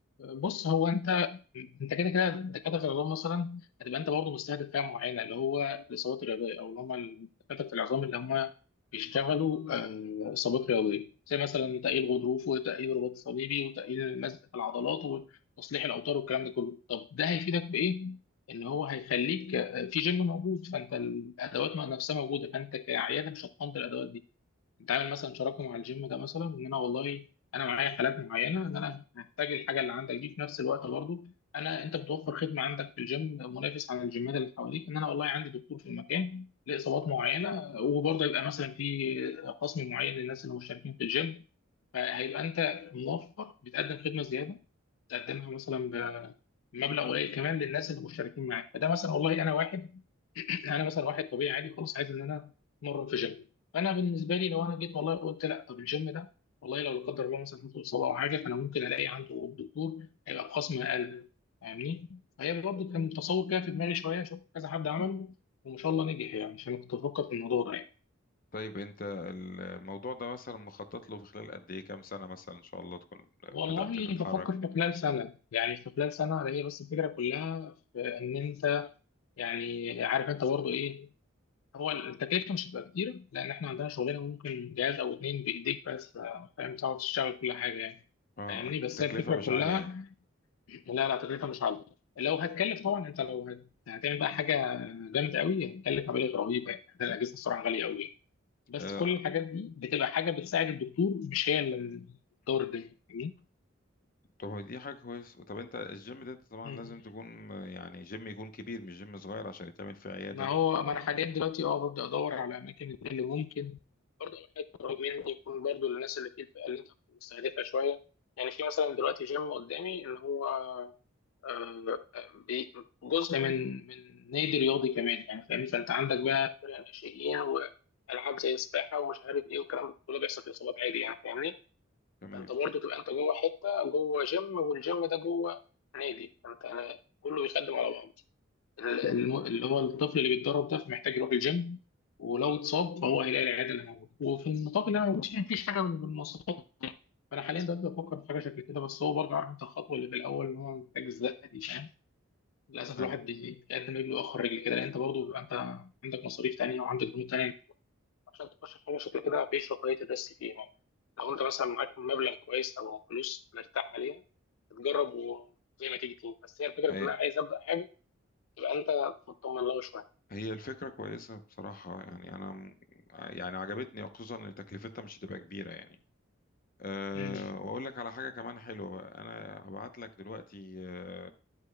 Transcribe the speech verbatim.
بص، هو انت انت كده كده دكاتره العظام مثلا هتبقى انت برضه مستهدف فئه معينه، اللي هو الاصابات الرياضيه، او اللي هم دكاتره العظام اللي هم بيشتغلوا آه، اصابات رياضيه، زي مثلا تاهيل غضروف وتاهيل رباط صليبي وتاهيل مزق في العضلات وتصليح الاوتار والكلام ده كله. طب ده هيفيدك بايه؟ ان هو هيخليك آه، في جيم موجود، فانت الادوات نفسها موجوده، فانت كعياده مش هتقنط الادوات دي. انت عامل مثلا شراكه مع الجيم ده مثلا، ان انا والله انا معايا حالات معينه ان انا محتاج الحاجه اللي عندك دي، في نفس الوقت برضه انا انت بتوفر خدمه عندك في الجيم منافس عن الجيمات اللي حواليك، ان انا والله عندي دكتور في المكان لاصابات معينه، وبرضه يبقى مثلا في خصم معين للناس اللي مشتركين في الجيم. فهيبقى انت موفر بتقدم خدمه زياده، تقدمها مثلا بمبلغ قليل كمان للناس اللي مشتركين معاك. فده مثلا والله انا واحد انا مثلا واحد طبيعي عادي خالص عايز ان انا اتمرن في جيم. فانا بالنسبه لي لو انا جيت والله قلت لا، طب الجيم ده والله لو لا قدر الله مثلا حصل اصابه او حاجه، فانا ممكن الاقي عنده دكتور هيبقى بخصم اقل، فاهمني؟ فهي برضه كان تصور كده في دماغي شويه، شفت كذا حد عمله وما شاء الله نجح يعني، عشان كنت بفكر في الموضوع ده يعني. طيب انت الموضوع ده مثلا مخطط له في خلال قد ايه، كام سنة مثلا ان شاء الله تكون بدأت والله بفكر تتحرك؟ في خلال سنه، يعني في خلال سنه، هي بس الفكره كلها في ان انت يعني عارف انت برضه ايه، هو التكلفة مش هتبقى كتير، لأن إحنا عندنا شغلنا ممكن جهاز أو اتنين بإيديك بس، فاهم، تعرف تشتغل كل حاجة يعني، اه فاهمني؟ بس هي التكلفة الفكرة مش عالية كلها، يعني. لا لا، تكلفة مش عالية. لو هتكلف طبعا، أنت لو هت- هتعمل بقى حاجة جامدة قوي هتكلف مبالغ رهيبة يعني، ده الأجهزة الصراحة غالية قوي يعني. بس كل آه، الحاجات دي بتبقى حاجة بتساعد الدكتور، مش هي اللي بتدور الدنيا، فاهمني؟ طب هو دي حاجة كويسة. طب انت الجيم ده طبعا مم. لازم تكون يعني جيم يكون كبير، مش جيم صغير عشان يتعمل في ما عيادة. هو ما انا حاليا دلوقتي اه ببدا ادور على اماكن اللي ممكن برضه قريب مني، يكون برضه للناس اللي في الفئه اللي انت مستهدفها شويه. يعني في مثلا دلوقتي جيم قدامي اللي هو آه، بي- جزء من من نادي رياضي كمان يعني، فاهم؟ فانت عندك بقى فرق ناشئين والعاب زي السباحه ومش عارف ايه والكلام ده كله بيحصل في اصابات عادي يعني، فاهمني؟ فانت تمام. برضه تبقى انت جوه حته جوه جيم، والجيم ده جوه نادي، فانت انا كله بيخدم على بعض. الم- اللي هو الطفل اللي بيتدرب ده محتاج يروح الجيم، ولو اتصاب فهو هيلاقي العياده اللي موجوده، وفي النطاق اللي انا موجود فيه مفيش حاجه من المواصفات. فانا حاليا دلوقتي بفكر في حاجه شكل كده، بس هو برضه عارف انت الخطوه اللي في الاول ان هو محتاج الزقه دي، فاهم؟ للاسف اه الواحد بيقدم رجله واخر رجل كده، لان انت برضه بيبقى انت عندك مصاريف تانيه وعندك بنود تانيه عشان تخش في حاجه شكل كده، مفيش رفاهيه الريسك فيها. لو انت مثلا معاك مبلغ كويس او فلوس مرتاح عليها تجرب وزي ما تيجي تيجي، بس هي الفكره كلها عايز ابدا حاجه تبقى انت مطمن لها شويه. هي الفكرة كويسة بصراحة، يعني أنا م- يعني عجبتني، خصوصا إن تكلفتها مش هتبقى كبيرة يعني. مم. أه وأقول لك على حاجة كمان حلوة بقى. أنا هبعت لك دلوقتي أه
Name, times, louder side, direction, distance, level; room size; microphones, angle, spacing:
voice 1, 0.2-8.5 8.9-15.3 15.6-18.2 18.5-24.2 24.8-27.3 27.5-41.4 41.9-44.6 45.1-46.3 46.7-49.9 50.4-52.5 52.8-53.4 53.7-56.3 56.6-61.3 61.6-65.3 65.6-67.9 73.5-78.9 79.4-81.1 81.7-88.0 88.5-90.0 90.7-91.8 92.2-98.1 98.7-102.1 102.5-103.4 106.6-106.8 110.3-113.8 114.2-116.8 117.2-118.0 118.4-120.9 121.4-127.7 128.1-131.5 132.3-135.6 135.9-137.0 137.2-138.1 138.8-141.8 142.2-146.9 147.3-151.9 152.7-157.5 158.4-160.7 161.2-164.2 164.7-165.5 165.8-167.9 168.6-169.1 169.4-170.0 177.2-177.5, left 7 dB, 90° left, 0.4 m, -33 dB
voice 2, 68.5-73.0 73.4-74.5 88.4-88.7 89.1-89.9 98.8-99.1 104.4-110.5 132.2-132.5 138.9-139.0 152.9-153.2 166.9-167.1 170.3-172.7 173.1-175.9 176.8-181.3, left 3 dB, 45° left, 0.7 m, -41 dB
10.5 x 8.2 x 2.2 m
head